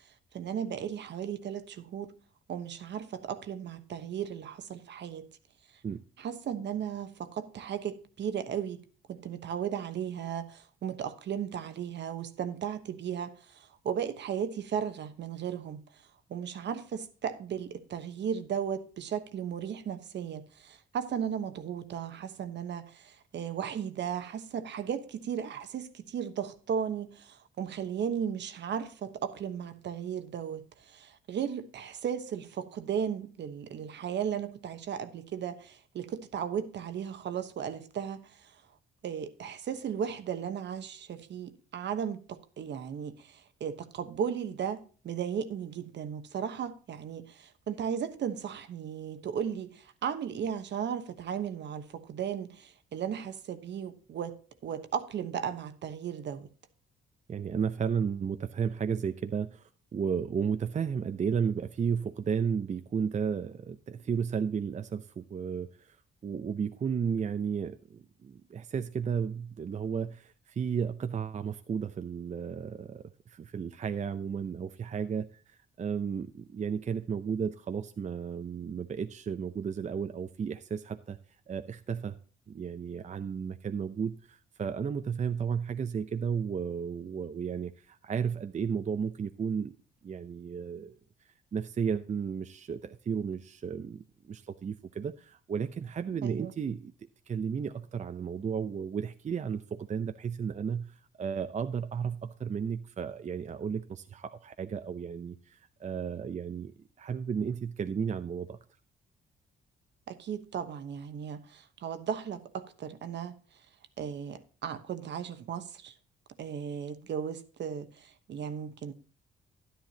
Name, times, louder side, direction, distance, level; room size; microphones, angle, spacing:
voice 1, 0.3-2.1 2.5-5.3 6.2-15.8 16.3-38.5 39.0-54.4 54.6-56.5 96.2-96.5 110.1-113.4 114.0-115.9 116.4-118.9, right 8 dB, 60° right, 1.1 m, -36 dB
voice 2, 57.3-66.0 66.2-75.3 75.8-81.2 81.5-82.1 82.5-89.7 90.0-91.0 91.5-96.9 97.3-106.7 107.0-108.6, right 7 dB, 35° right, 0.6 m, -33 dB
11.0 x 10.5 x 2.8 m
cardioid pair, 90°, 20 cm